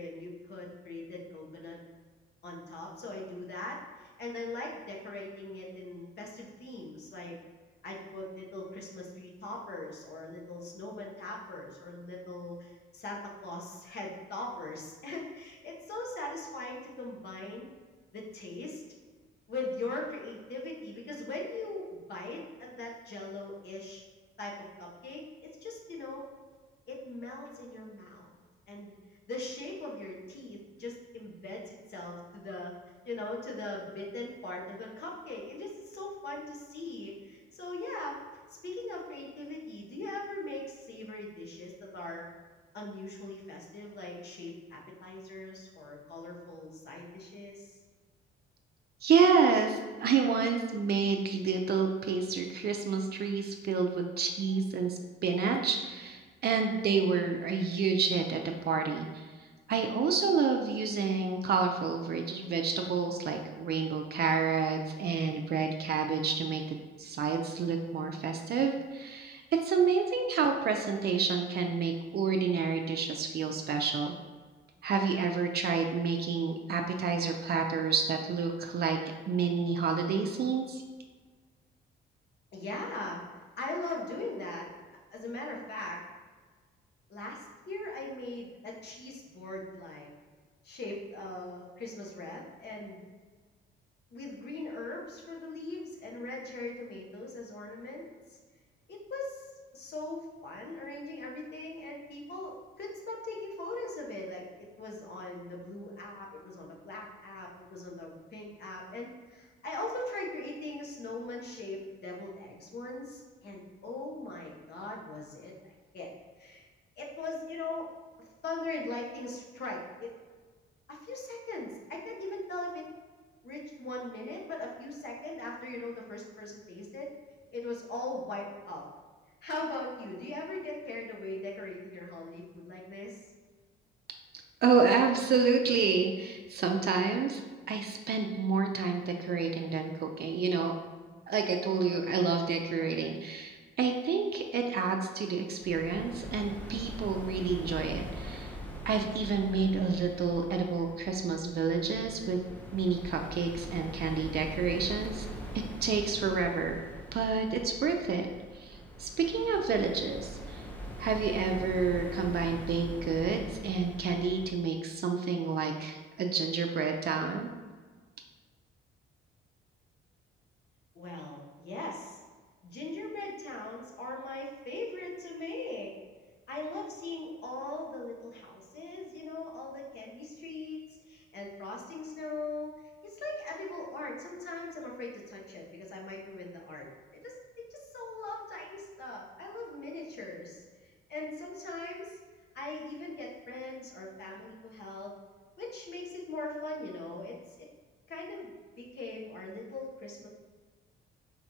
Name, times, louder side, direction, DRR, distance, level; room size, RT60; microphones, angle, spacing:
voice 1, 0.0-1.8 2.4-7.4 7.8-17.7 18.1-18.8 19.5-24.0 24.4-26.3 26.9-28.3 28.7-29.0 29.3-32.7 33.0-38.2 38.6-42.3 42.7-47.7 82.5-84.7 85.1-86.0 87.1-90.1 90.6-93.1 94.1-98.4 98.9-99.5 99.7-116.1 116.4-116.7 117.0-117.9 118.2-120.1 120.9-122.8 123.4-127.1 127.5-128.9 129.4-133.2 170.9-172.2 172.6-175.9 176.5-180.8 181.1-182.7 183.0-186.9 187.2-192.2 192.5-195.1 195.6-197.3 198.1-200.3, left 2 dB, 55° left, -1 dB, 1.1 m, -40 dB
voice 2, 49.0-59.3 59.7-74.1 74.8-79.0 79.3-80.8 134.6-137.4 137.7-140.8 141.3-148.6 148.9-152.4 152.7-155.3 155.8-156.8 157.1-158.3 158.5-160.7 161.0-167.5, right 5 dB, 55° right, 4 dB, 0.5 m, -29 dB
sound 1, 145.6-164.5, equal, 10° left, 0.6 m, -43 dB
4.6 x 4.3 x 2.7 m, 1.4 s
cardioid pair, 90°, 20 cm